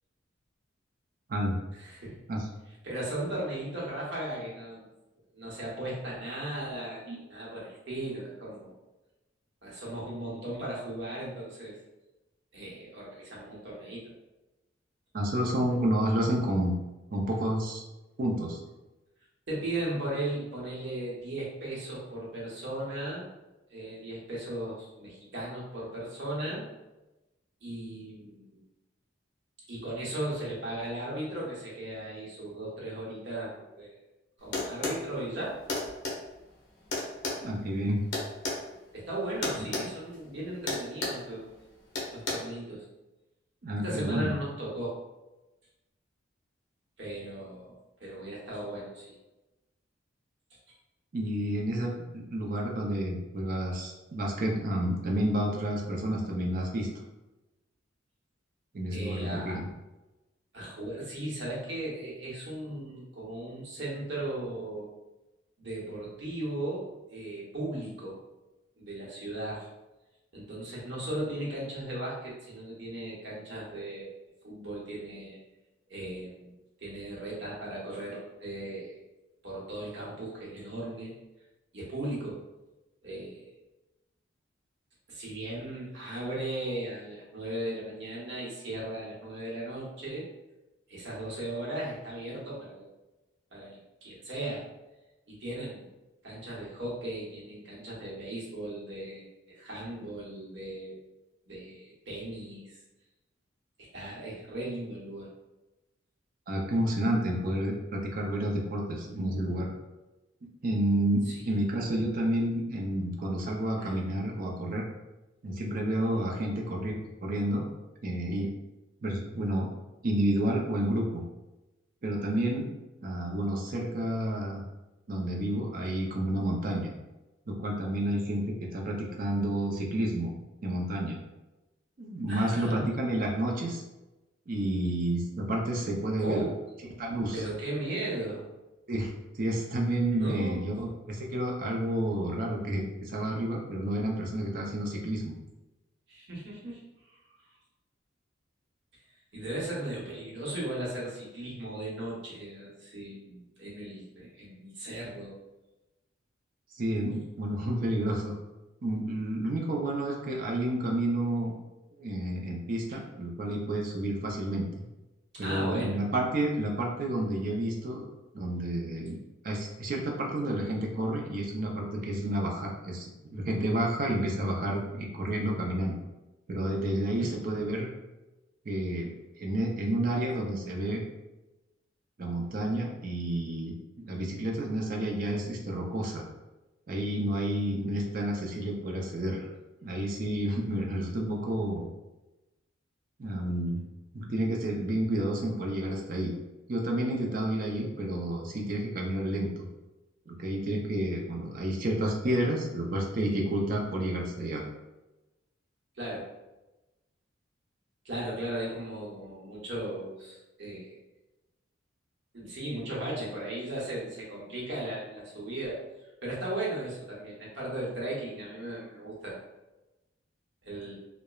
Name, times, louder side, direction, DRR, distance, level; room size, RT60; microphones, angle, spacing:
voice 1, 1.8-2.1 2.8-4.9 5.3-8.8 9.6-11.8 12.5-14.1 19.5-23.3 23.7-26.7 27.6-28.6 29.7-33.9 34.4-35.6 38.9-41.5 42.1-42.8 43.8-45.0 47.0-47.7 48.0-49.2 58.9-59.6 60.5-64.9 65.6-68.2 68.8-69.7 70.3-74.1 74.4-75.4 75.9-79.0 79.4-81.1 81.7-82.4 83.0-83.5 85.1-90.3 90.9-92.9 93.5-94.6 95.3-95.9 96.2-101.0 101.5-102.8 103.9-105.3 111.3-111.5 113.8-114.0 132.3-132.9 136.2-136.6 137.3-138.5 140.1-140.6 146.1-146.8 147.1-147.4 149.3-155.3 165.3-166.0 177.1-177.4 205.9-206.3 208.0-211.0 212.3-215.8 216.2-219.3 220.6-221.0, right 1 dB, 65° right, -5 dB, 0.9 m, -37 dB
voice 2, 15.1-16.7 17.1-17.8 18.2-18.6 37.4-38.0 39.6-39.7 43.6-44.3 51.1-56.9 58.7-59.7 106.5-109.7 110.6-114.9 115.4-117.0 117.2-117.7 118.0-118.5 119.0-119.7 120.0-121.2 122.0-122.7 123.0-124.6 125.1-126.9 127.5-130.3 130.6-131.2 132.0-133.8 134.5-136.4 137.0-137.4 138.9-145.4 156.8-158.3 158.8-161.5 162.0-164.7 165.4-168.1 168.3-169.2 169.4-176.0 176.5-177.9 178.7-179.1 179.4-181.0 182.2-183.7 184.0-186.3 186.9-189.5 189.8-191.9 193.2-193.8 194.1-196.3 196.7-199.7 200.3-204.7, right 1 dB, 45° right, 0 dB, 0.5 m, -30 dB
sound 1, 34.5-35.0 35.7-36.2 36.9-38.6 39.4-39.9 40.1-40.3 40.7-41.2 42.0-42.3, left 2 dB, 65° left, 0.7 m, -31 dB
2.9 x 2.1 x 2.3 m, 1.0 s
head